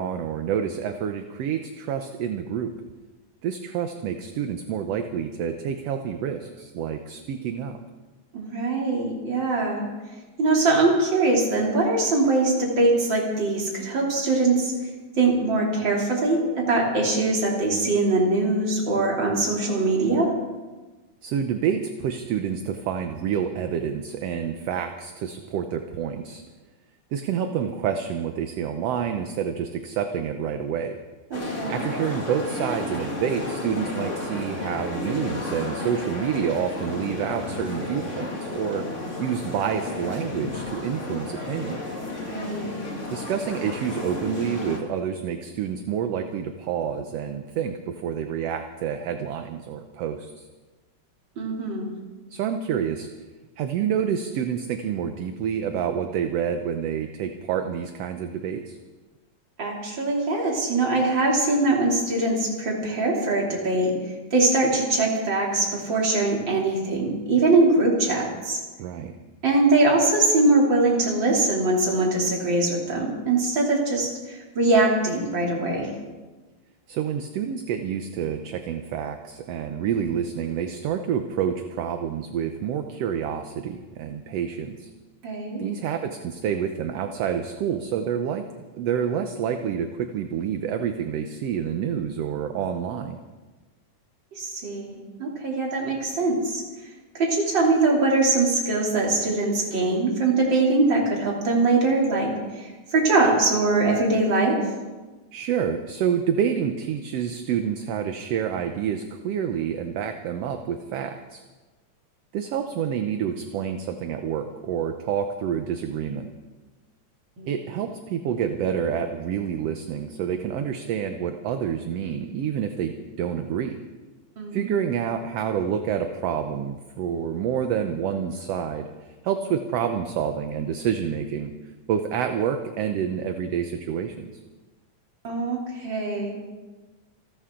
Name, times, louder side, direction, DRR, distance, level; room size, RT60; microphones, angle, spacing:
voice 1, 0.0-2.7 3.4-7.8 21.2-26.4 27.1-31.0 31.7-38.9 39.2-41.8 43.1-50.5 52.3-53.1 53.6-58.8 68.8-69.1 76.9-84.9 85.6-88.4 88.8-93.2 105.3-111.4 112.3-116.3 117.5-123.8 124.5-128.9 129.2-131.5 131.9-134.3, right 8 dB, 70° right, 6 dB, 1.7 m, -28 dB
voice 2, 8.3-9.8 10.4-14.7 15.2-20.3 31.3-31.9 42.3-42.8 51.4-51.9 59.6-63.9 64.3-68.6 69.4-75.9 85.2-85.6 94.4-96.6 97.1-104.6 117.4-117.5 124.4-124.7 135.2-136.4, right 2 dB, 40° right, -2 dB, 3.6 m, -22 dB
sound 1, 31.3-44.8, left 2 dB, 25° left, 2.2 m, -32 dB
28.0 x 13.0 x 3.8 m, 1.2 s
omnidirectional pair, 3.3 m